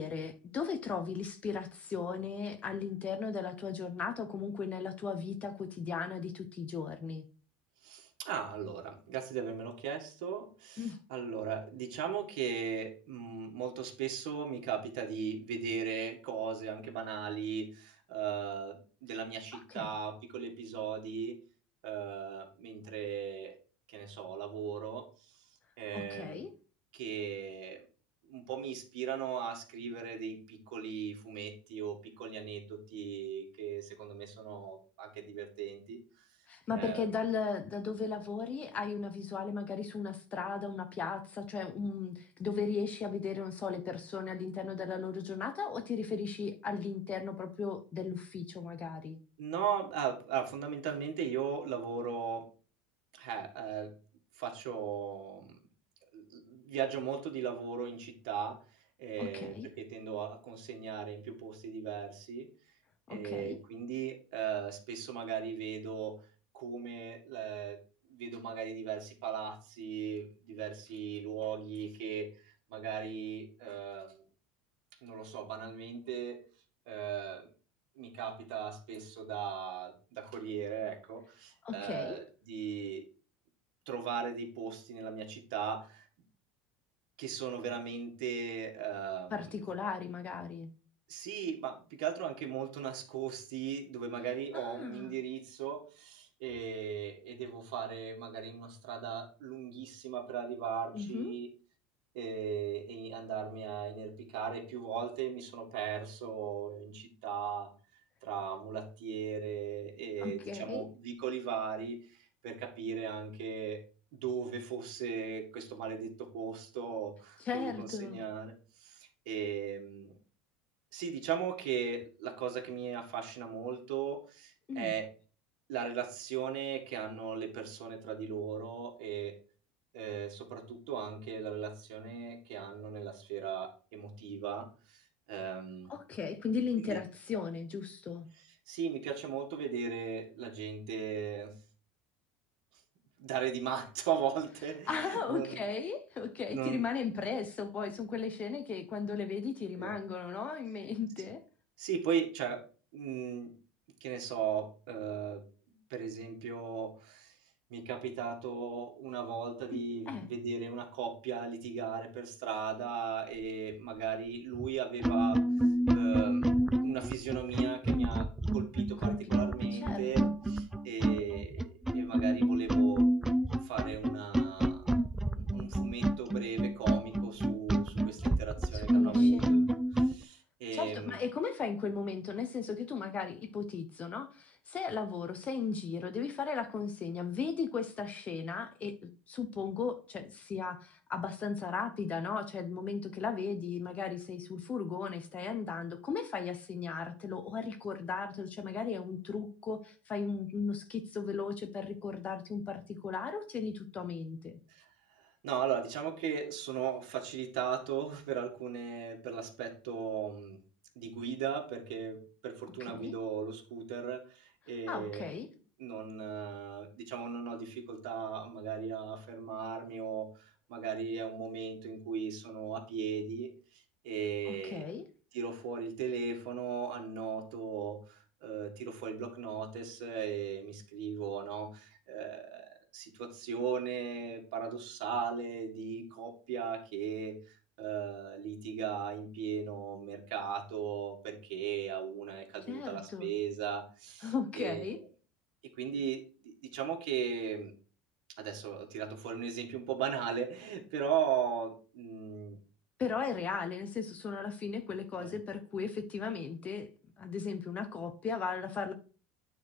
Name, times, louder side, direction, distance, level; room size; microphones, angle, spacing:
voice 1, 0.0-7.3 10.8-11.0 19.5-19.9 25.9-26.5 36.5-49.2 59.2-59.7 63.1-63.6 81.6-82.2 89.3-90.7 94.5-95.2 100.9-101.3 110.2-110.9 117.4-118.2 124.7-124.9 135.9-138.3 144.9-151.4 159.7-159.8 160.1-160.3 169.0-169.4 169.7-170.3 178.7-179.6 180.8-204.6 212.8-213.1 214.9-215.5 224.5-225.0 242.7-243.3 244.2-245.0 253.0-256.9 257.2-258.9, left 5 dB, 30° left, 1.0 m, -37 dB
voice 2, 7.8-21.3 21.8-23.6 23.9-25.1 25.8-26.4 26.9-27.8 28.3-36.0 36.7-37.1 49.4-52.5 53.1-53.9 54.4-55.6 56.1-58.6 59.0-62.5 63.1-66.2 66.5-67.8 68.1-74.2 75.0-76.4 76.9-77.5 78.0-83.1 83.9-86.1 87.2-89.3 91.1-101.5 102.1-107.7 108.2-112.0 112.4-113.8 114.1-118.5 118.8-120.1 120.9-125.1 125.7-129.4 129.9-135.0 135.3-135.9 136.8-137.0 138.4-141.6 143.2-145.6 146.5-146.8 149.8-149.9 151.2-151.3 151.8-152.7 152.9-153.6 154.0-157.3 157.7-166.6 166.8-173.1 173.6-174.8 175.4-179.6 179.9-181.2 204.7-204.9 205.2-210.6 211.0-215.3 215.8-224.9 225.3-237.4 237.8-245.0 245.8-247.7 248.4-252.6 255.2-255.3, right 7 dB, 75° right, 1.8 m, -38 dB
sound 1, 164.5-164.7 165.0-180.2, right 1 dB, 10° right, 0.4 m, -29 dB
9.4 x 4.1 x 4.6 m
supercardioid pair, 115°, 5 cm